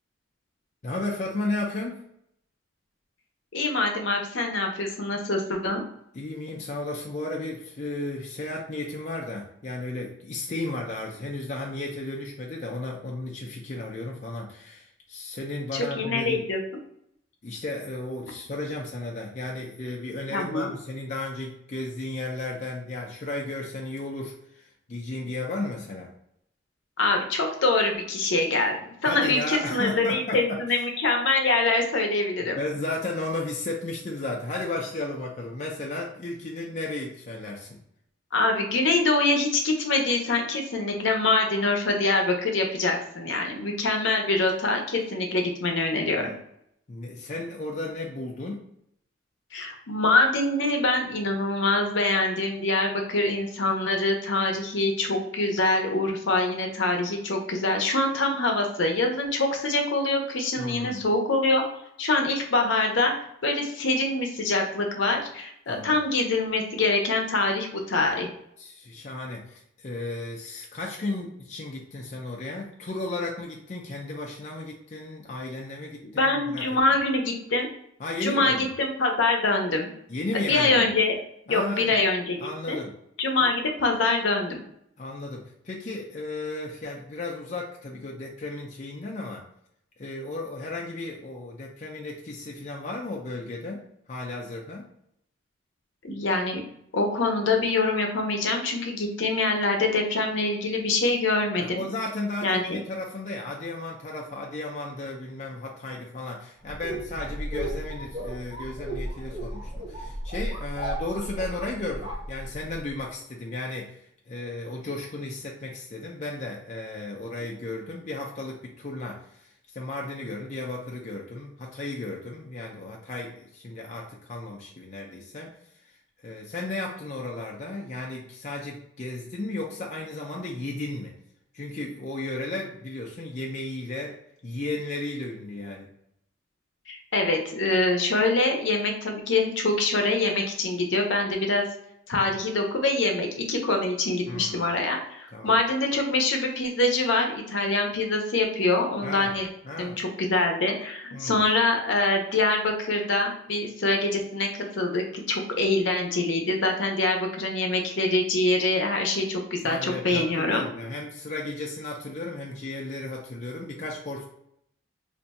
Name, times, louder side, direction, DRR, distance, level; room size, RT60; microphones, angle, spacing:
voice 1, 0.8-2.1 6.1-16.4 17.4-26.1 29.0-30.6 32.5-37.8 46.2-46.4 46.9-48.6 60.6-61.0 65.7-65.9 68.6-76.6 78.0-78.7 80.1-80.9 81.5-82.0 82.4-82.9 83.4-83.5 85.0-89.4 90.0-93.8 94.1-94.9 101.6-125.5 125.8-126.0 126.2-131.1 131.5-134.2 134.4-135.9 144.3-144.6 145.3-145.6 149.0-149.4 149.6-150.0 151.1-151.4 159.6-164.3, left 2 dB, 35° left, -1 dB, 0.4 m, -34 dB
voice 2, 3.5-5.8 15.7-16.6 20.3-20.7 27.0-32.6 38.3-46.3 49.5-61.6 62.0-63.2 63.4-68.3 76.0-77.7 78.2-79.9 80.5-81.2 81.5-82.4 82.7-82.8 83.2-84.6 96.0-96.6 96.9-101.8 102.4-102.8 136.9-141.7 142.1-149.5 149.8-160.6, left 2 dB, 75° left, 3 dB, 0.7 m, -24 dB
sound 1, 106.6-112.9, equal, 25° right, 0.8 m, -34 dB
2.5 x 2.3 x 4.0 m, 0.73 s
head